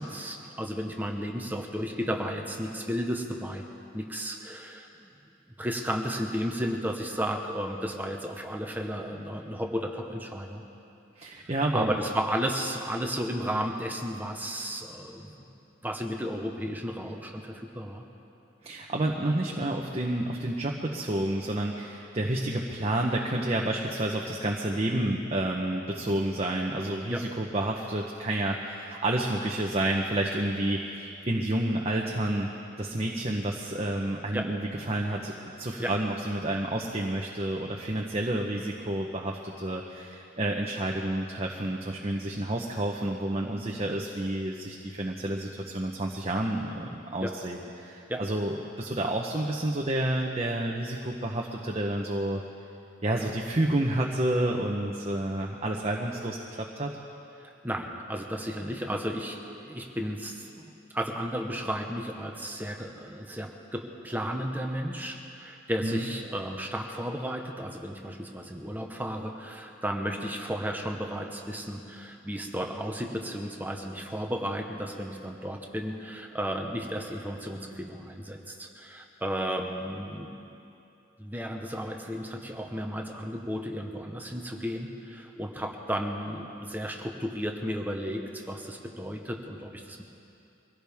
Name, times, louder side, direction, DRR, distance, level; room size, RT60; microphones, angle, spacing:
voice 1, 0.0-3.6 3.9-5.1 5.6-10.6 11.7-15.5 15.8-18.0 27.1-27.2 34.3-34.5 35.8-35.9 47.2-47.3 48.1-48.2 57.4-80.4 81.2-90.0, equal, 10° right, 2 dB, 1.0 m, -33 dB
voice 2, 11.2-11.9 18.6-32.5 32.8-52.4 53.0-56.9 65.8-66.1, right 1 dB, 30° right, 0 dB, 1.0 m, -30 dB
24.0 x 16.5 x 3.6 m, 2.8 s
head